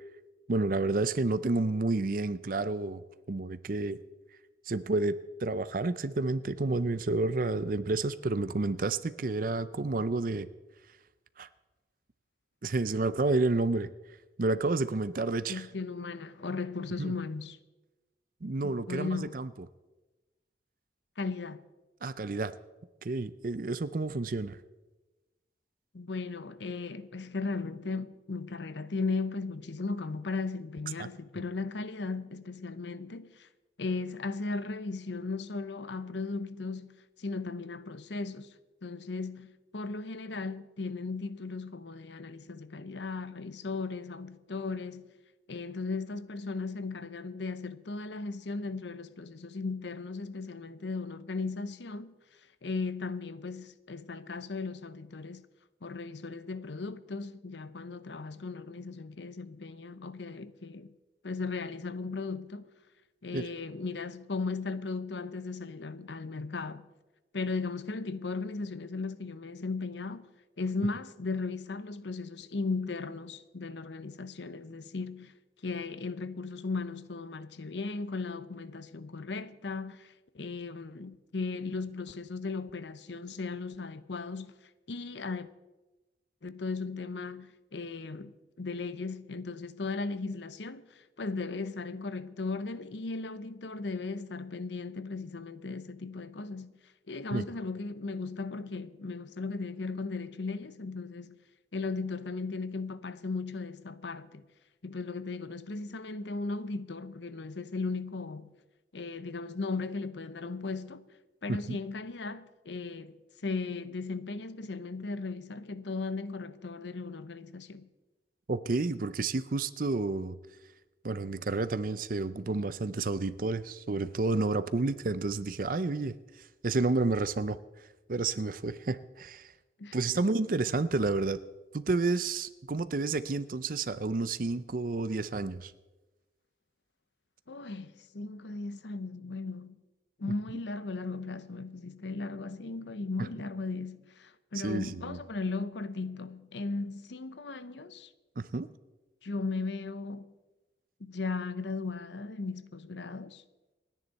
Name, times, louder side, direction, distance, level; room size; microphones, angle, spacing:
voice 1, 0.5-4.0 4.7-10.5 11.4-11.5 12.6-13.9 14.4-15.7 17.0-17.1 18.4-19.5 22.0-22.5 23.0-24.6 31.0-31.1 63.3-63.5 97.3-97.4 111.5-111.8 118.5-120.3 121.0-126.2 126.6-127.6 128.1-129.5 129.9-131.4 131.7-135.7 143.2-143.3 144.5-145.2 148.4-148.7, right 3 dB, 50° right, 0.6 m, -30 dB
voice 2, 15.5-17.6 18.6-19.4 21.2-21.6 25.9-33.5 33.8-38.5 38.8-45.1 45.5-52.1 52.6-55.5 55.8-60.9 61.2-62.6 63.2-66.8 67.3-70.3 70.6-75.3 75.6-84.5 84.9-85.5 86.4-96.7 97.1-101.4 101.7-104.4 104.8-108.5 108.9-111.0 111.4-113.2 113.4-117.9 129.8-130.2 137.5-139.7 140.2-148.1 149.2-150.3 151.0-153.4, left 3 dB, 80° left, 0.8 m, -36 dB
29.0 x 10.0 x 4.1 m
head